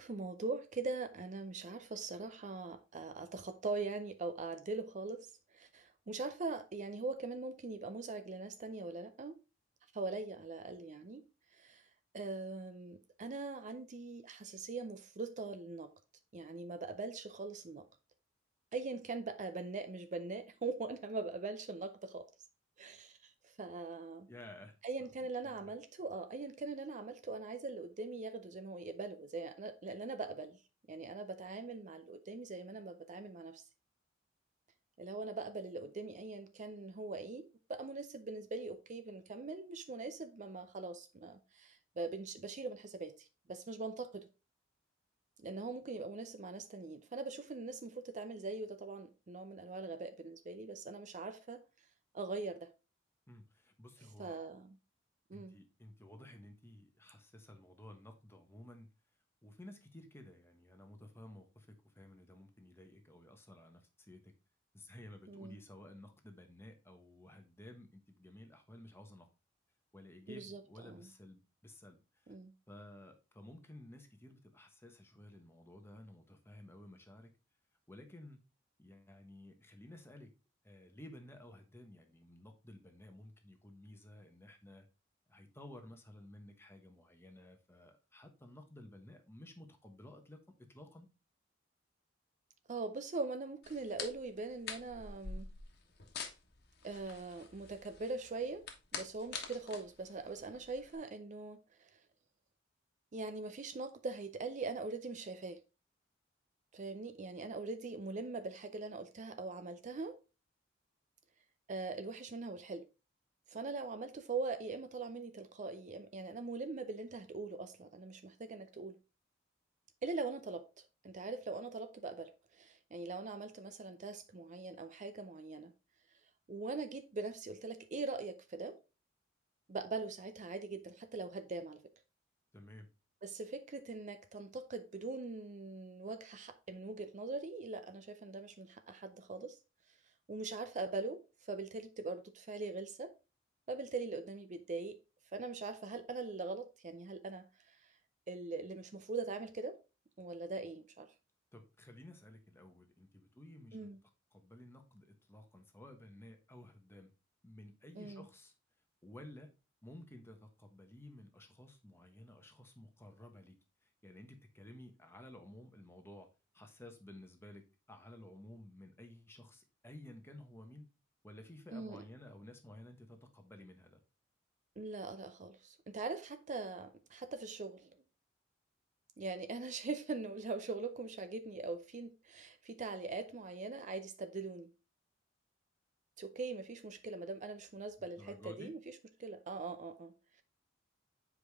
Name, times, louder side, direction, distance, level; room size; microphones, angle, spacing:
voice 1, 0.0-5.3 5.5-9.4 9.9-11.2 11.5-11.9 12.1-15.9 16.3-17.9 18.7-22.3 22.8-24.3 24.8-30.6 30.9-33.6 35.0-44.3 45.4-51.6 52.1-52.7 54.2-54.7 55.3-55.6 65.3-65.6 70.3-71.1 72.3-72.5 92.7-95.5 96.8-98.7 98.9-101.9 103.1-105.6 106.7-110.2 111.7-112.9 113.5-119.0 120.0-120.7 121.0-125.7 126.5-128.7 129.7-131.8 133.2-139.6 140.3-141.2 141.5-143.1 143.7-145.0 145.3-147.9 148.3-149.8 150.2-151.1 153.7-154.0 158.0-158.3 171.7-172.0 174.8-177.9 179.2-184.7 186.2-190.1, right 3 dB, 40° right, 0.5 m, -42 dB
voice 2, 24.3-25.1 25.4-25.7 53.3-54.4 55.3-58.9 59.4-64.3 64.7-69.3 69.9-72.4 72.7-77.3 77.9-78.4 78.8-80.3 80.6-84.9 85.3-90.4 90.7-91.1 132.5-132.9 151.5-154.0 154.3-157.1 157.4-158.5 159.0-159.5 159.8-163.6 163.8-166.3 166.5-170.9 171.2-174.0 188.0-188.7, left 1 dB, 15° left, 1.2 m, -54 dB
sound 1, 93.6-101.0, left 5 dB, 55° left, 1.3 m, -47 dB
7.7 x 4.9 x 3.5 m
head